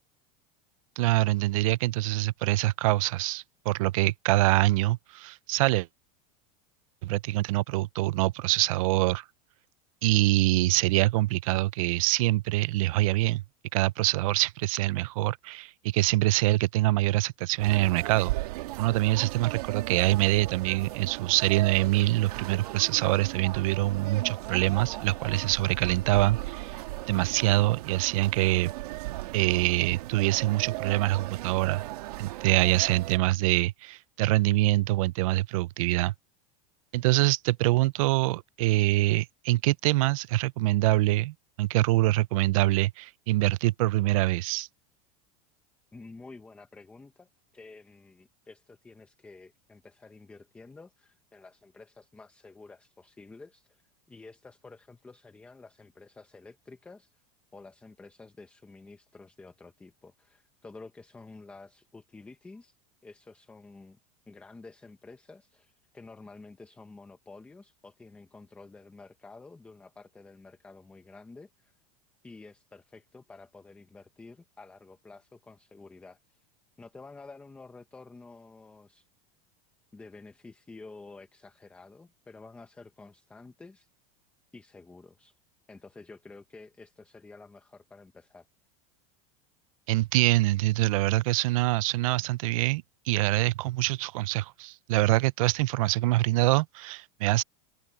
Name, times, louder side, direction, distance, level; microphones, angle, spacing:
voice 1, 1.0-5.9 7.0-9.2 10.0-13.4 13.7-18.3 18.8-26.8 27.1-28.7 29.3-31.8 32.2-36.1 36.9-44.7 89.9-97.4, right 18 dB, 60° right, 0.6 m, -25 dB
sound 1, 17.6-33.2, right 18 dB, 80° right, 2.1 m, -37 dB
voice 2, 45.9-53.8 54.1-57.2 57.5-62.8 63.0-64.0 64.3-71.7 72.2-76.5 76.8-79.1 79.9-83.9 84.5-85.4 85.7-88.5, left 3 dB, 5° left, 0.9 m, -50 dB
supercardioid pair, 170°, 19 cm